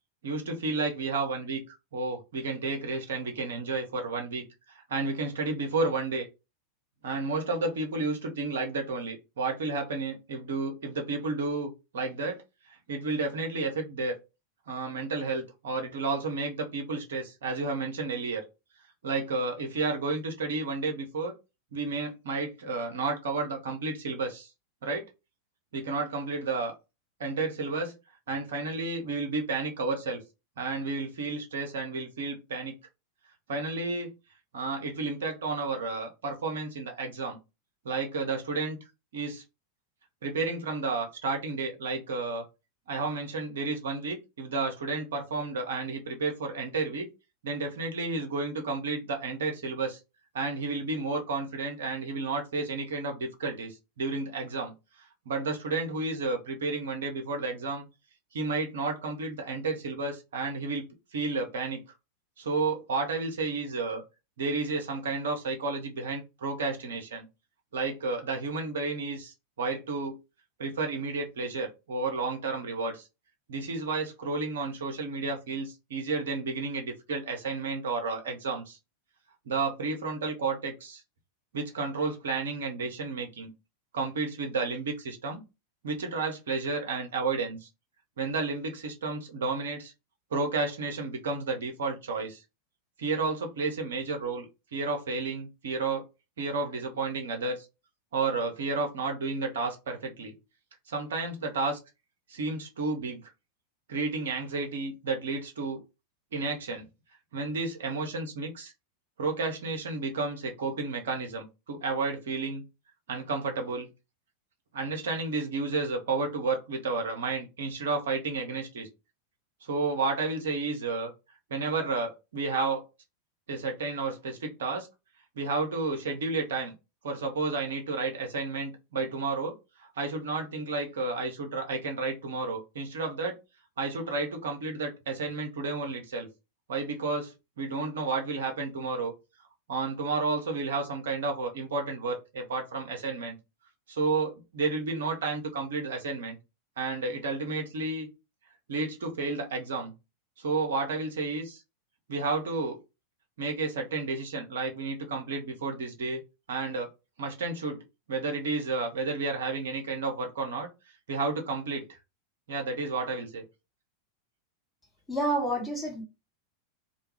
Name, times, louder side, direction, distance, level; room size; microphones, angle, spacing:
voice 1, 0.2-4.4 4.9-6.3 7.0-12.4 12.9-14.2 14.7-18.4 19.0-21.3 21.7-24.5 24.8-25.0 25.7-26.7 27.2-27.9 28.3-30.2 30.6-32.7 33.5-34.1 34.5-37.4 37.8-38.8 39.1-39.4 40.2-42.4 42.9-47.1 47.4-50.0 50.3-54.7 55.3-57.8 58.3-61.8 62.4-64.0 64.4-67.2 67.7-70.1 70.6-73.0 73.5-78.8 79.5-81.0 81.5-83.5 83.9-85.4 85.8-87.7 88.2-89.9 90.3-92.4 93.0-94.5 94.7-96.1 96.4-97.7 98.1-100.3 100.9-101.8 102.3-103.2 103.9-105.8 106.3-106.9 107.3-108.7 109.2-112.6 113.1-113.9 114.7-118.9 119.6-121.1 121.5-122.9 123.5-124.9 125.4-126.7 127.0-133.3 133.8-136.3 136.7-137.3 137.6-139.1 139.7-143.4 143.9-146.4 146.8-148.1 148.7-149.9 150.4-151.6 152.1-152.8 153.4-156.2 156.5-156.9 157.2-157.8 158.1-160.7 161.1-161.8 162.5-163.4, right 3 dB, 60° right, 0.7 m, -31 dB
voice 2, 165.1-166.0, right 1 dB, 15° left, 1.2 m, -28 dB
2.2 x 2.2 x 3.0 m
figure-of-eight pair, 90°, 0 cm